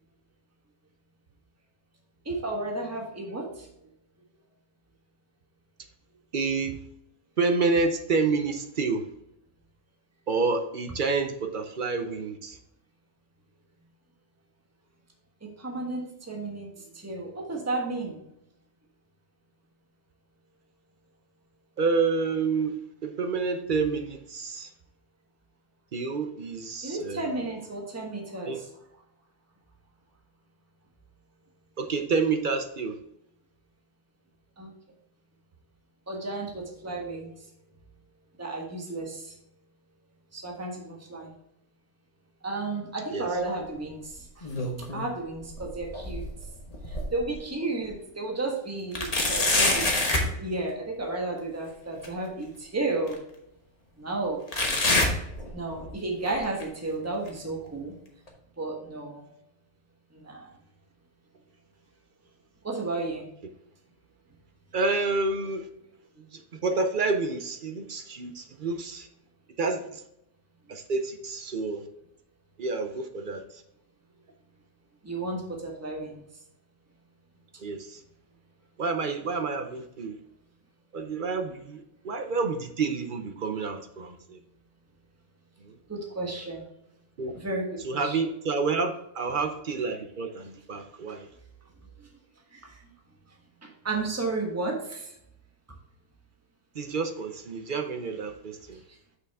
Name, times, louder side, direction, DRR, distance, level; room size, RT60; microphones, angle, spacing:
voice 1, 2.2-3.7 15.4-18.2 26.8-28.7 34.6-34.7 36.1-37.3 38.4-39.3 40.3-41.3 42.4-44.5 44.9-46.2 46.9-49.9 50.4-53.3 54.0-54.4 55.5-58.0 58.6-59.3 60.1-60.5 62.6-63.3 75.0-76.2 85.9-86.6 87.3-88.2 91.1-91.2 92.5-92.8 93.6-95.2, right 2 dB, 10° right, 0 dB, 1.2 m, -33 dB
voice 2, 6.3-6.7 7.4-9.1 10.3-12.6 21.8-24.7 25.9-27.4 28.5-28.6 31.8-33.0 43.1-43.3 64.7-65.7 66.3-69.1 69.6-70.0 70.7-71.9 72.6-73.4 77.6-78.0 78.8-80.2 80.9-84.4 85.6-85.7 87.2-87.4 87.8-91.3 96.7-98.8, right 4 dB, 50° right, 6 dB, 0.7 m, -29 dB
sound 1, 44.2-45.1 45.5-47.4 47.9-48.0 48.9-50.3 52.0-52.1 53.1-53.2 54.5-55.9 56.3-56.6 57.3-57.4 58.3-58.4, left 2 dB, 30° left, 1.2 m, -27 dB
6.4 x 6.0 x 3.5 m, 0.78 s
omnidirectional pair, 1.4 m